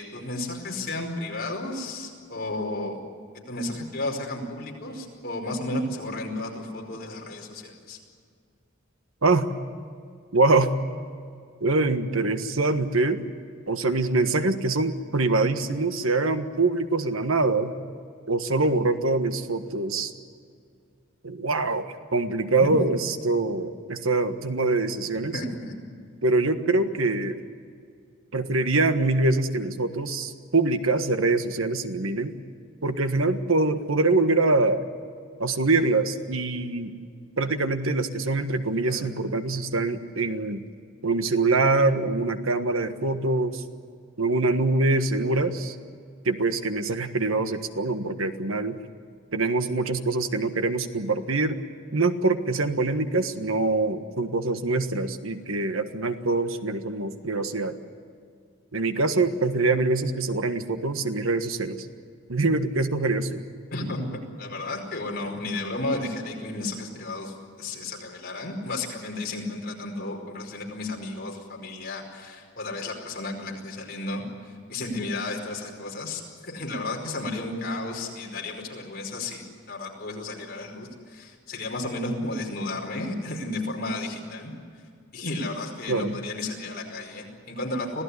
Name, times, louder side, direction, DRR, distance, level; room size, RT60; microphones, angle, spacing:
voice 1, 0.0-3.0 3.5-8.0 22.6-22.7 25.1-26.0 38.8-39.1 63.7-84.5 85.1-88.0, left 2 dB, 45° left, 0 dB, 5.1 m, -33 dB
voice 2, 10.3-10.7 11.6-13.2 13.7-17.7 18.3-20.1 21.2-25.4 26.2-27.4 28.3-32.3 32.8-34.8 35.4-36.9 37.4-40.6 41.0-43.6 44.2-45.7 46.2-48.8 49.3-51.6 51.9-57.7 58.7-61.8 62.3-63.4 85.9-86.1, right 3 dB, 80° right, 8 dB, 1.5 m, -24 dB
26.0 x 17.0 x 9.8 m, 2.2 s
head